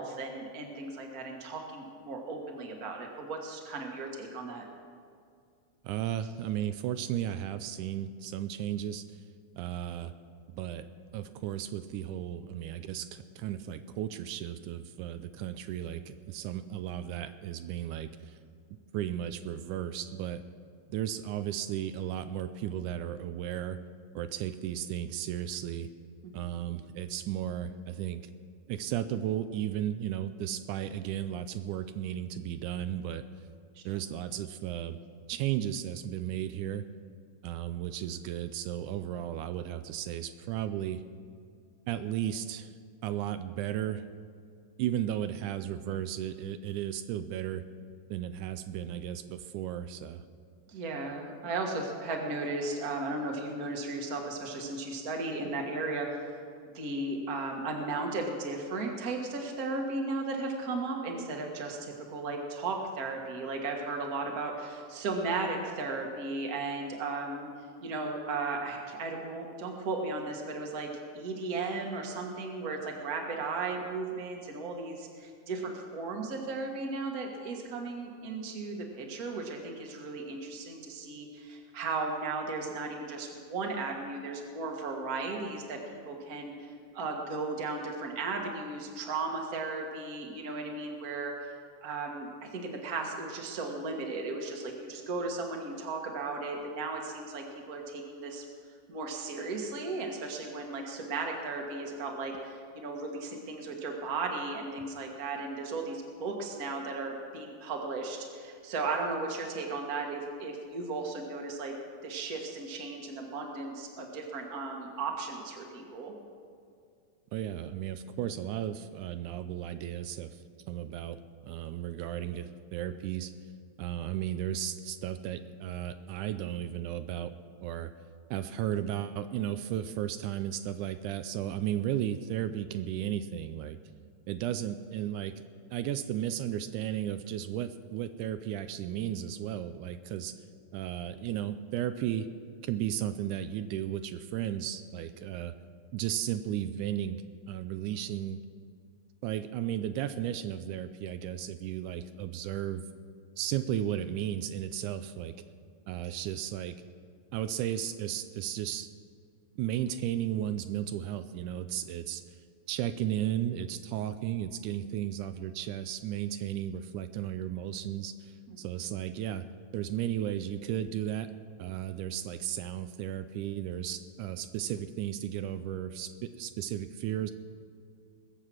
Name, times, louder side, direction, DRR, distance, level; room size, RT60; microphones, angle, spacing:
voice 1, 0.0-4.7 26.2-26.5 33.7-33.8 50.7-56.2 56.7-67.5 67.8-91.5 91.8-98.4 98.9-111.7 112.0-116.1 156.0-156.1 168.5-168.6, right 3 dB, 40° right, 2 dB, 1.5 m, -36 dB
voice 2, 5.8-9.0 9.6-10.1 10.5-10.9 11.1-18.4 18.9-20.4 20.9-23.8 24.2-25.9 26.3-28.2 28.7-33.2 33.9-35.0 35.3-36.9 37.4-41.0 41.9-42.7 43.0-44.1 44.8-47.6 48.1-50.2 117.3-120.4 120.7-123.3 123.8-127.3 127.6-127.9 128.3-133.8 134.3-135.4 135.7-140.4 140.7-142.3 142.6-145.5 145.9-148.4 149.2-152.8 153.4-155.3 155.9-156.8 157.3-158.9 159.6-162.2 162.7-169.4 169.7-171.3 171.6-177.3, right 11 dB, 85° right, 11 dB, 2.0 m, -34 dB
20.5 x 7.6 x 6.3 m, 2.2 s
omnidirectional pair, 3.6 m